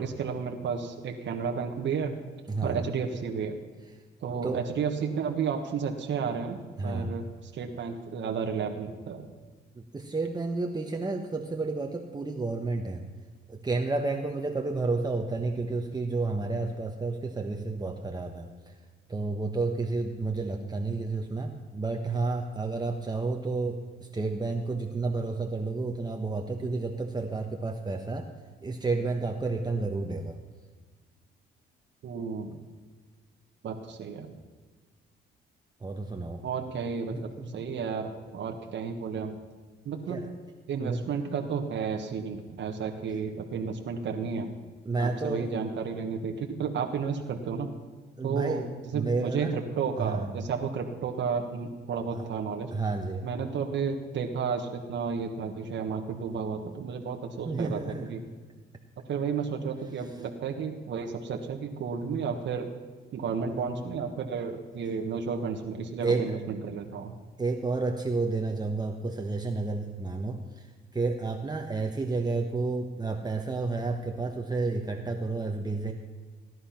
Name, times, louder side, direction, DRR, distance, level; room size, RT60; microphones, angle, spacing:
voice 1, 0.0-2.1 2.6-3.6 4.2-9.3 32.0-32.6 33.6-34.3 36.4-39.4 39.8-40.2 40.7-44.5 45.0-47.7 48.2-48.6 48.9-52.7 53.2-58.2 59.1-62.7 63.1-67.1, right 6 dB, 65° right, 2 dB, 1.5 m, -32 dB
voice 2, 2.5-2.8 4.4-4.6 6.8-7.2 9.7-13.0 13.5-18.7 19.1-28.3 28.6-30.4 35.8-36.4 37.1-37.7 40.1-40.3 40.8-41.1 44.8-45.5 48.2-48.7 48.9-49.5 50.0-50.3 52.1-52.3 52.7-53.3 57.4-58.1 62.0-62.2 63.6-63.7 66.0-66.3 67.4-75.9, right 3 dB, 20° right, 2 dB, 1.3 m, -31 dB
17.5 x 11.0 x 5.9 m, 1.4 s
cardioid pair, 90°, 20 cm